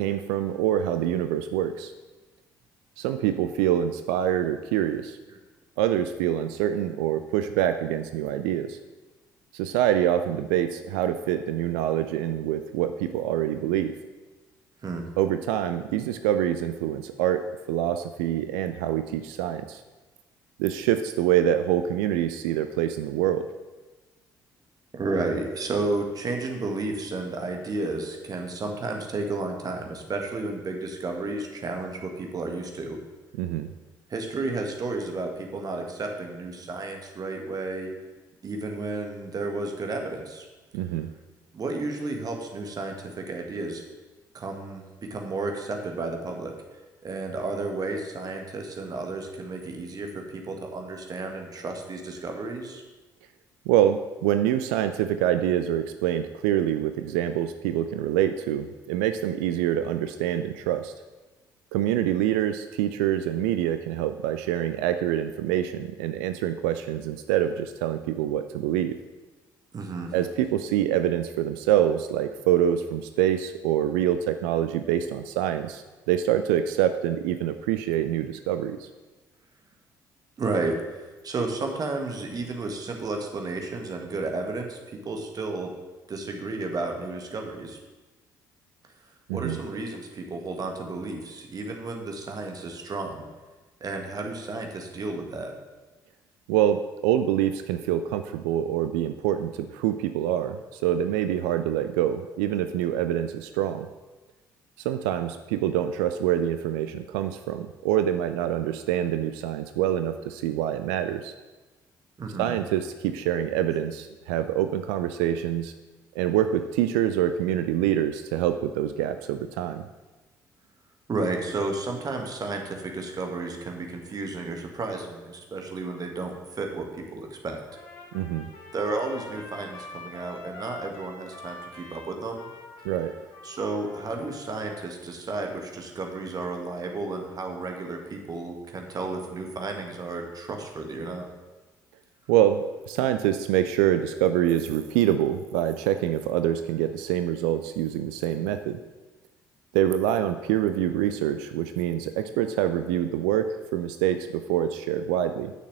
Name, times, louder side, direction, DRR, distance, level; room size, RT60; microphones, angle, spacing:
voice 1, 0.0-1.9 3.0-5.2 5.8-8.8 9.5-13.9 15.2-19.8 20.6-23.4 33.4-33.7 40.7-41.1 53.7-60.9 61.7-69.0 70.1-78.9 89.3-89.6 96.5-103.9 104.8-111.3 112.4-115.7 116.1-119.8 128.1-128.5 132.8-133.1 142.3-148.8 149.7-155.5, right 11 dB, 65° right, 10 dB, 0.4 m, -25 dB
voice 2, 24.9-33.0 34.1-37.9 38.4-40.4 41.5-43.8 44.3-46.5 47.0-52.8 69.7-70.1 80.4-85.7 86.1-87.8 89.3-93.2 93.8-95.5 112.2-112.5 121.1-127.6 128.7-132.5 133.4-141.2, right 3 dB, 35° right, 3 dB, 1.6 m, -32 dB
Trumpet, 127.7-134.8, left 2 dB, 60° left, 2.0 m, -45 dB
6.6 x 6.4 x 7.6 m, 1.2 s
figure-of-eight pair, 45°, 10 cm